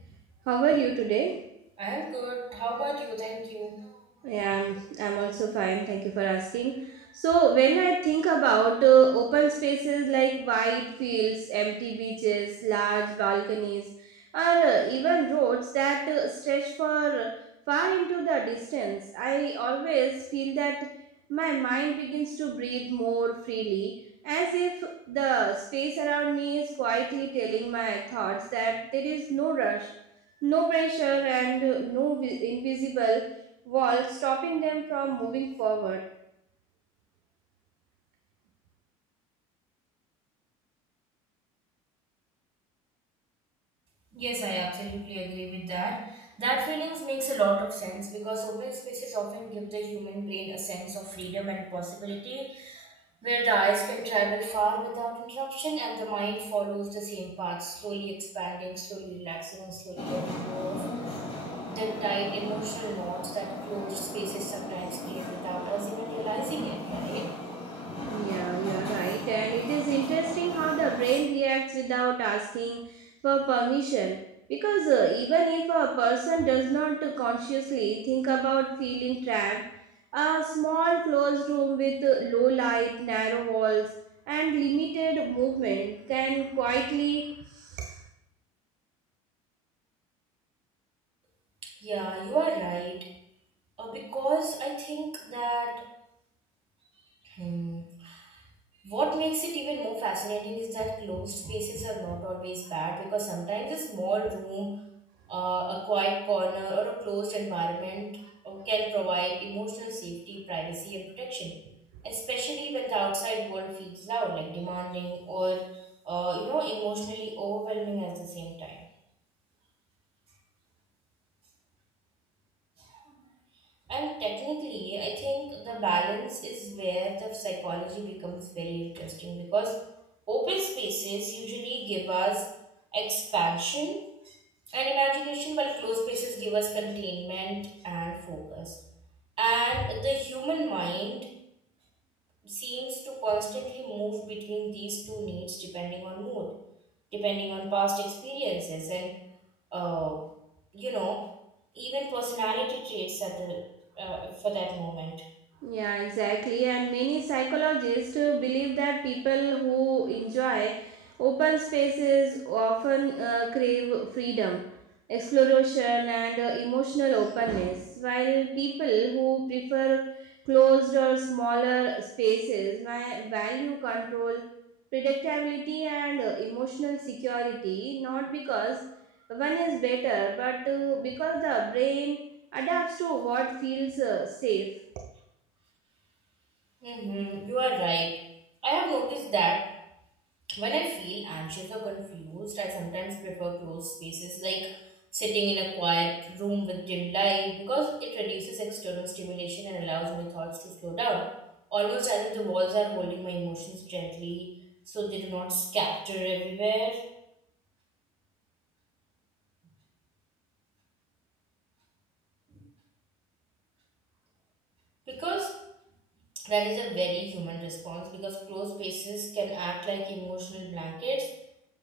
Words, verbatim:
How are you today? I am good. How about you? Thank you. Yeah, I'm, I'm also fine. Thank you for asking. So, when I think about uh, open spaces like wide fields, empty beaches, large balconies, or uh, even roads that uh, stretch for far into the distance, I always feel that my mind begins to breathe more freely, as if the space around me is quietly telling my thoughts that there is no rush, no pressure, and uh, no vi- invisible wall stopping them from moving forward. Yes, I absolutely agree with that. That feelings makes a lot of sense because open spaces often give the human brain a sense of freedom and possibility where the eyes can travel far without interruption and the mind follows the same path, slowly expanding, slowly relaxing, and slowly letting go of the tight emotional knots that closed spaces sometimes create without us even realizing it, right? Yeah, you're right. And it is interesting how the brain reacts without asking for permission. Because uh, even if a person does not consciously think about feeling trapped, a small closed room with low light, narrow walls, and limited movement can quietly. Yeah, you are right. Uh, because I think that. Hmm, What makes it even more fascinating is that closed spaces are not always bad because sometimes a small room, uh, a quiet corner, or a closed environment uh, can provide emotional safety, privacy, and protection. Especially when the outside world feels loud, like demanding or uh, you know emotionally overwhelming at the same time. And technically, I think the balance is where the psychology becomes very interesting because open spaces usually give us expansion and imagination, while closed spaces give us containment and focus. And the human mind seems to constantly move between these two needs depending on mood, depending on past experiences, and uh, you know, even personality traits at the uh, for that moment. Yeah, exactly. And many psychologists uh, believe that people who enjoy open spaces often uh, crave freedom, exploration, and uh, emotional openness, while people who prefer closed or smaller spaces might value control, predictability, and uh, emotional security, not because one is better, but uh, because the brain adapts to what feels uh, safe. Mm-hmm, you are right. I have noticed that when I feel anxious or confused, I sometimes prefer closed spaces like sitting in a quiet room with dim light because it reduces external stimulation and allows my thoughts to slow down, almost as if the walls are holding my emotions gently so they do not scatter everywhere. Because that is a very human response because closed spaces can act like emotional blankets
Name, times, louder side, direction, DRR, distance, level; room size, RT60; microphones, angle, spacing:
voice 1, 0.5-1.4 4.2-17.3 17.7-20.9 21.3-23.9 24.2-29.9 30.4-33.3 33.7-36.0 68.1-74.2 74.5-79.6 80.1-83.9 84.3-87.9 155.6-164.7 165.1-174.4 174.9-178.8 179.3-182.2 182.5-184.7, right 8 dB, 55° right, 4 dB, 0.8 m, -27 dB
voice 2, 1.8-4.0 44.1-52.9 53.2-61.1 61.7-67.2 91.6-93.0 93.8-95.8 97.2-98.4 98.8-104.7 105.3-108.1 108.4-111.5 112.0-118.8 122.8-122.9 123.9-129.7 130.3-132.4 132.9-134.0 134.2-134.4 134.7-138.8 139.4-141.3 142.4-146.5 147.1-149.1 149.7-150.2 150.7-151.2 151.7-153.6 153.9-155.1 186.8-188.1 188.6-189.6 190.5-194.7 195.1-201.2 201.7-204.5 204.9-207.0 215.1-215.5 216.3-221.3, right 3 dB, 35° right, -2 dB, 3.3 m, -31 dB
sound 1, 60.0-71.2, left 1 dB, 35° left, 2.5 m, -36 dB
14.0 x 6.9 x 2.3 m, 0.81 s
figure-of-eight pair, 65°, 18 cm